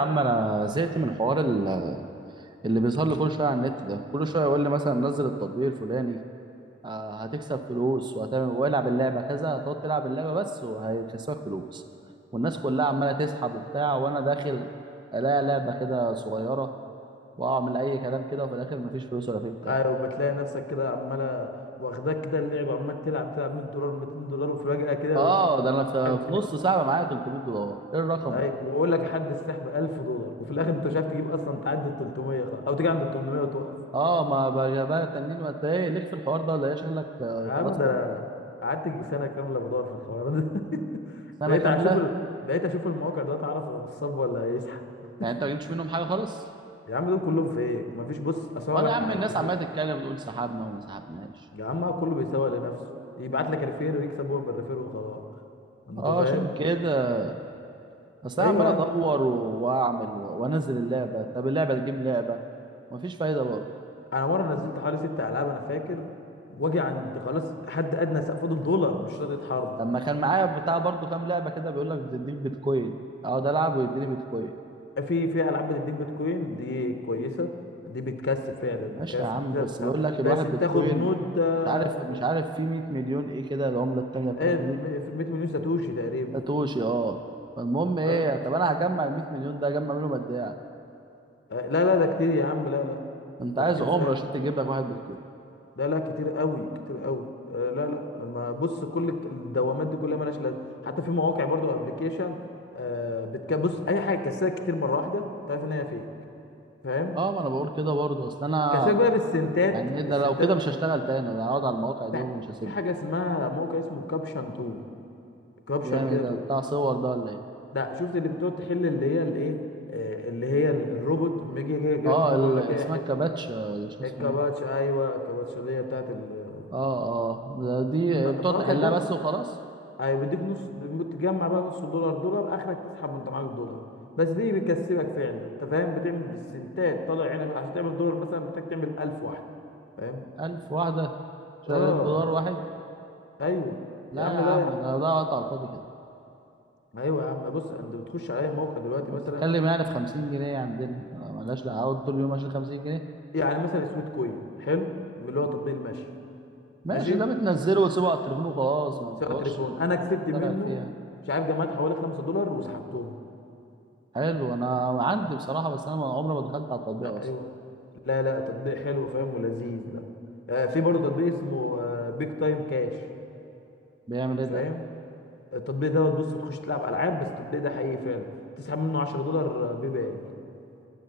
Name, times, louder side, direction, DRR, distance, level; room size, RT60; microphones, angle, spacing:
voice 1, 0.0-2.0 2.6-6.2 6.8-11.8 12.3-14.7 15.1-16.7 17.4-19.8 25.1-28.4 33.9-37.7 41.4-42.0 45.2-46.4 48.7-51.3 56.0-57.3 58.2-62.4 62.9-63.7 69.8-73.0 73.2-74.5 79.0-81.1 81.7-84.8 86.3-87.2 87.6-90.6 93.4-95.2 107.1-108.9 109.7-112.7 115.8-117.4 122.1-124.4 126.7-129.5 140.4-141.1 141.7-142.6 144.1-145.8 149.4-153.0 156.8-159.8 160.3-160.9 164.1-167.2 174.1-174.6, right 2 dB, 25° right, 8 dB, 0.4 m, -27 dB
voice 2, 19.6-21.5 21.8-25.3 26.0-26.4 28.3-33.7 37.3-38.2 38.6-40.8 41.1-42.1 42.4-44.8 45.2-45.3 46.9-49.5 51.5-52.7 53.2-55.2 55.9-56.5 58.4-58.9 64.1-66.1 66.5-69.8 75.0-77.5 77.8-79.3 79.5-79.9 80.2-82.2 84.4-86.4 88.0-88.3 91.5-93.0 93.5-94.1 95.8-100.5 100.8-102.4 102.7-106.1 106.8-107.2 108.7-109.8 110.0-110.5 112.1-112.2 112.6-114.8 115.7-116.4 117.7-119.6 119.9-123.0 124.0-126.7 128.1-129.0 130.0-133.8 134.2-139.4 140.0-140.2 141.7-142.2 143.4-143.8 144.1-144.9 146.9-149.5 151.7-151.8 153.3-154.9 155.2-156.0 156.9-157.2 159.2-160.8 161.3-163.1 167.0-167.5 168.0-170.0 170.5-172.9 174.5-174.8 175.5-178.3 178.6-180.2, left 3 dB, 65° left, 7 dB, 0.7 m, -28 dB
14.0 x 6.8 x 6.7 m, 2.7 s
head